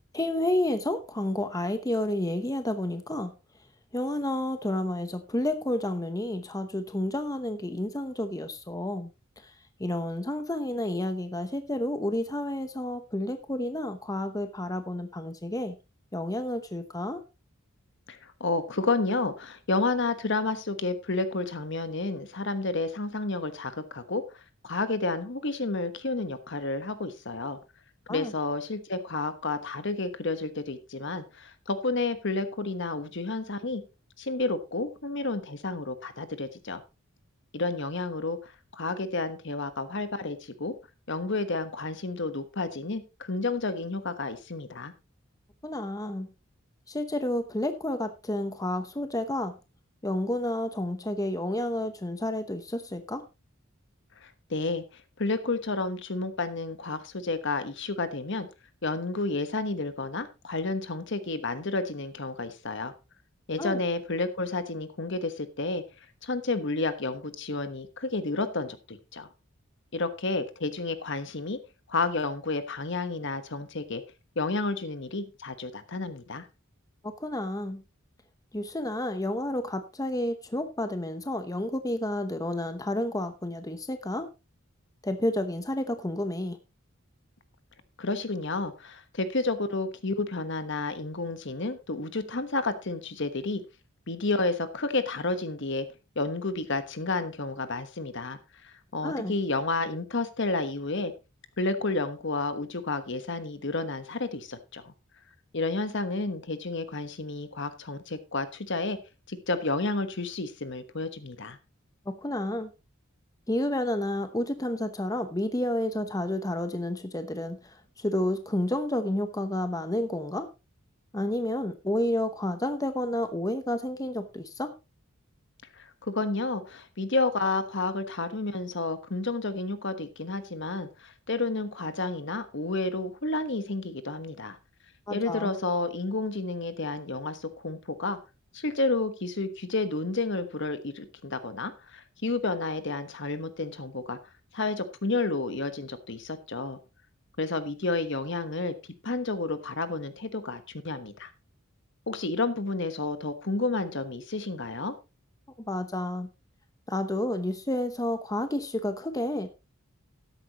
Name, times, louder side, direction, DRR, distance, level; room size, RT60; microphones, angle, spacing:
voice 1, 0.1-3.3 3.9-9.1 9.4-9.5 9.8-15.8 16.1-17.2 28.1-28.3 45.6-46.3 46.9-49.5 50.0-53.2 63.6-63.8 77.2-77.8 78.5-84.3 85.0-86.6 99.0-99.3 112.1-112.7 113.5-120.5 121.1-124.7 135.1-135.5 155.7-156.3 156.9-159.5, left 1 dB, 15° left, 9 dB, 0.9 m, -30 dB
voice 2, 18.1-27.6 28.1-33.8 34.2-36.8 37.5-40.7 41.1-44.9 54.2-58.5 58.8-62.9 63.5-65.8 66.2-69.3 69.9-71.6 71.9-74.0 74.4-76.4 88.0-93.6 94.1-95.9 96.1-101.1 101.6-104.9 105.5-109.0 109.3-111.6 125.8-134.6 135.1-138.2 138.5-144.2 144.5-146.8 147.4-148.7 149.0-151.3 152.1-154.9, left 3 dB, 60° left, 11 dB, 1.3 m, -31 dB
13.0 x 10.5 x 3.0 m, 0.27 s
head